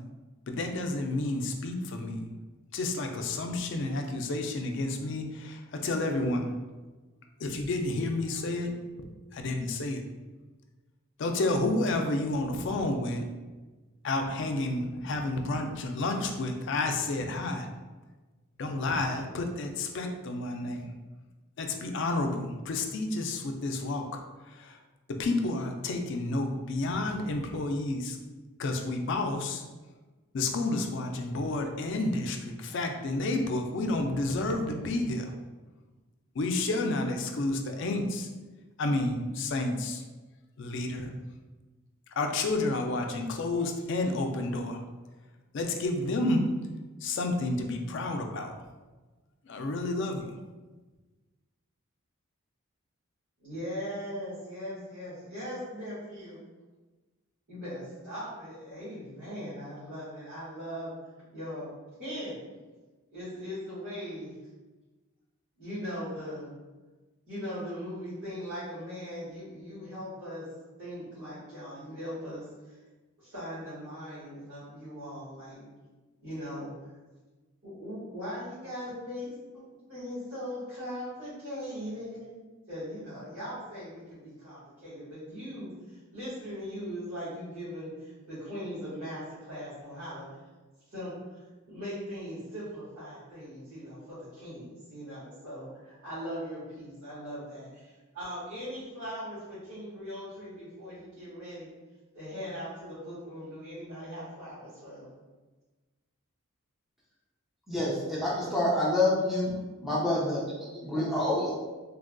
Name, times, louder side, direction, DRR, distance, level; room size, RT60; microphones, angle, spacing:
voice 1, 0.5-2.3 2.7-6.5 7.4-10.0 11.2-13.3 14.0-17.7 18.6-20.9 21.6-24.2 24.5-24.8 25.1-28.2 28.6-29.6 30.3-35.3 36.4-38.3 38.8-40.0 40.6-41.1 42.2-44.8 45.5-46.5 47.0-48.5 49.5-50.3, left 2 dB, 55° left, 4 dB, 0.3 m, -30 dB
voice 2, 53.4-56.4 57.5-60.9 61.3-61.7 62.0-62.4 63.1-64.3 65.6-66.5 67.3-70.5 70.8-72.7 73.2-75.6 76.2-76.9 77.6-82.3 82.7-90.3 90.9-101.7 102.1-105.1, equal, 90° right, -14 dB, 1.5 m, -40 dB
voice 3, 107.7-109.5 109.8-111.5, left 1 dB, ahead, -8 dB, 0.5 m, -27 dB
3.4 x 2.4 x 2.2 m, 1.2 s
head